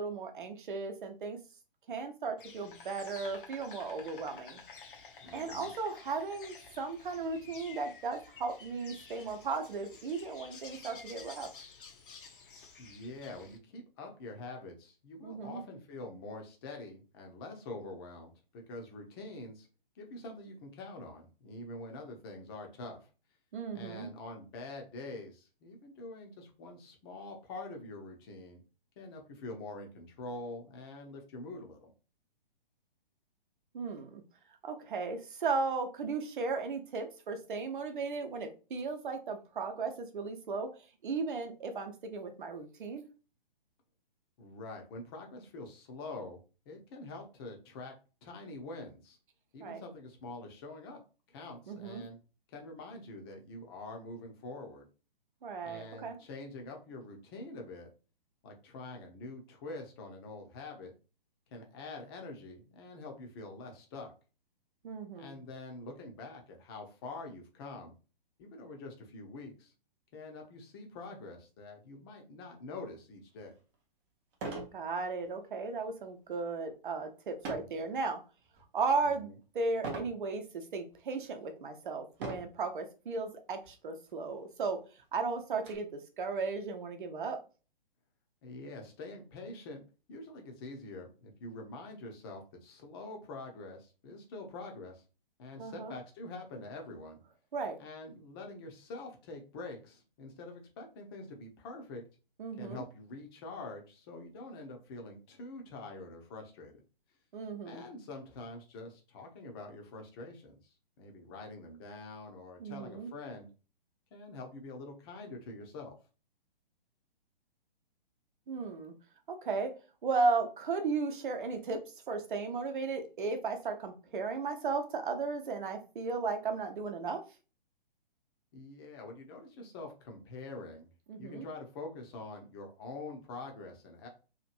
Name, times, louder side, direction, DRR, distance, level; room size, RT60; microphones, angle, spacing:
voice 1, 0.0-1.4 1.9-4.6 5.3-11.5 15.2-15.6 23.5-24.1 33.7-34.2 34.6-40.7 41.0-43.0 49.6-49.8 51.7-52.0 55.4-56.2 64.8-65.3 74.7-78.2 78.7-84.8 85.1-87.4 95.6-96.0 97.5-97.8 102.4-102.8 107.3-107.8 112.6-113.1 118.5-118.9 119.3-119.7 120.0-127.2 131.1-131.5, right 4 dB, 60° right, 6 dB, 0.8 m, -35 dB
Insect, 2.4-13.6, left 5 dB, 60° left, 0.7 m, -51 dB
voice 2, 5.2-5.7 12.8-19.7 20.0-23.1 23.7-28.6 29.0-31.9 44.4-46.4 46.7-47.9 48.2-49.2 49.5-51.0 51.3-52.2 52.5-54.8 55.6-57.9 58.4-60.9 61.5-64.1 65.1-67.9 68.4-69.7 70.1-73.5 79.0-79.3 88.4-89.8 90.1-95.0 95.4-97.2 97.8-102.0 102.6-106.8 107.6-113.5 114.1-115.9 128.5-130.9 131.2-134.1, left 2 dB, 25° left, 2 dB, 0.7 m, -45 dB
sound 1, 73.4-73.5 74.3-74.8 75.2-75.5 77.4-77.8 78.4-78.8 79.8-80.2 80.9-81.0 82.1-82.6 83.6-83.8 84.1-84.2 84.6-85.8, right 3 dB, 15° right, 0.5 m, -40 dB
2.9 x 2.6 x 2.5 m, 0.34 s
figure-of-eight pair, 125°, 29 cm